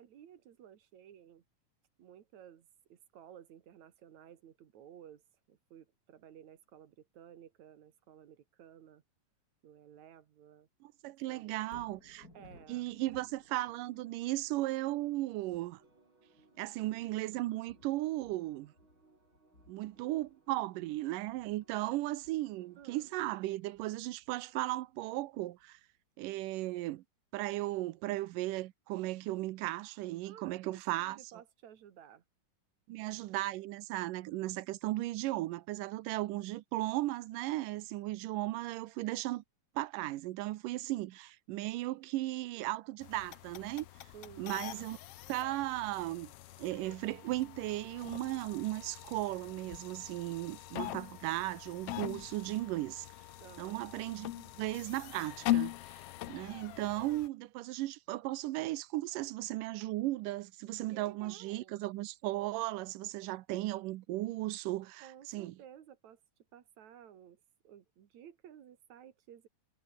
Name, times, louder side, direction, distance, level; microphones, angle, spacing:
voice 1, 0.0-1.4 2.0-5.2 5.5-9.0 9.6-10.7 11.3-11.7 12.3-12.9 22.8-23.1 30.2-32.2 44.1-44.5 53.4-53.9 60.9-61.8 65.0-66.2 66.5-67.4 67.6-69.5, right 9 dB, 60° right, 3.1 m, -55 dB
voice 2, 10.8-12.3 12.7-15.8 16.6-18.7 19.7-25.8 26.2-27.0 27.3-31.2 32.9-39.4 39.8-43.9 44.4-45.0 45.3-46.3 46.6-53.1 53.6-56.0 56.3-65.6, right 17 dB, 85° right, 2.4 m, -36 dB
Thunder, 11.6-25.8 26.3-26.4, left 2 dB, 25° left, 8.5 m, -63 dB
sound 1, 13.3-23.2, right 3 dB, 35° right, 6.5 m, -68 dB
sound 2, 43.0-57.3, left 14 dB, 85° left, 1.3 m, -41 dB
omnidirectional pair, 3.7 m